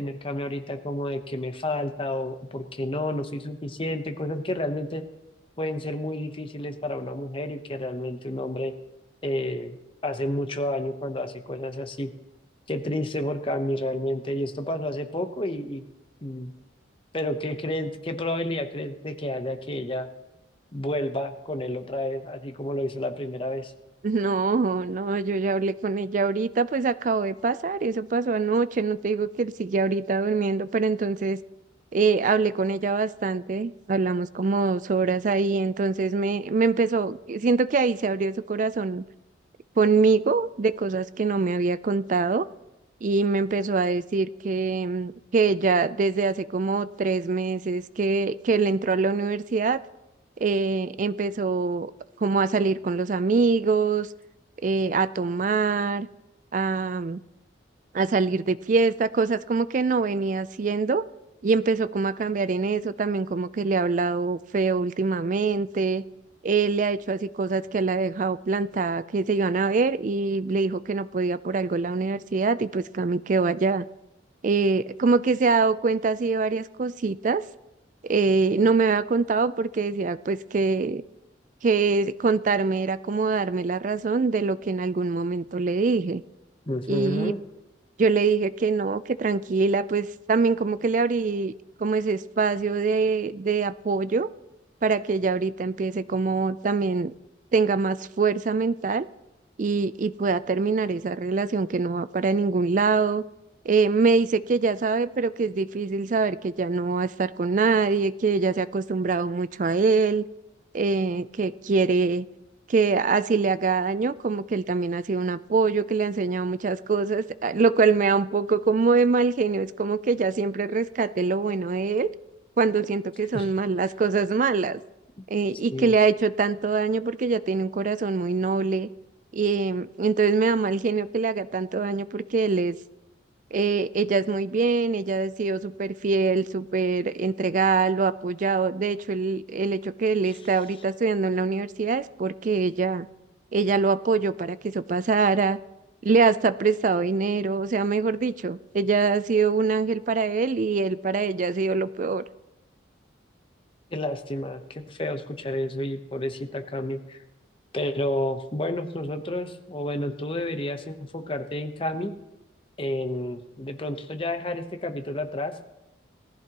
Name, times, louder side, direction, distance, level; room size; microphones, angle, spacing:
voice 1, 0.0-5.0 5.6-8.7 9.2-9.8 10.0-12.1 12.7-15.8 16.2-16.5 17.1-20.1 20.7-23.7 86.7-87.4 123.3-123.5 125.7-125.9 153.9-157.2 157.7-162.1 162.8-165.5, left 1 dB, 30° left, 0.9 m, -30 dB
voice 2, 24.0-31.4 31.9-39.0 39.8-42.5 43.0-49.8 50.4-51.9 52.2-54.1 54.6-56.1 56.5-57.2 57.9-61.0 61.4-66.0 66.4-73.9 74.4-77.4 78.0-81.0 81.6-86.2 86.9-87.3 88.0-91.5 91.8-94.3 94.8-97.1 97.5-99.1 99.6-103.2 103.7-110.2 110.7-112.3 112.7-122.1 122.6-124.8 125.3-128.9 129.3-132.8 133.5-143.1 143.5-145.6 146.0-152.2, right 4 dB, 40° right, 0.4 m, -24 dB
19.0 x 14.5 x 3.0 m
head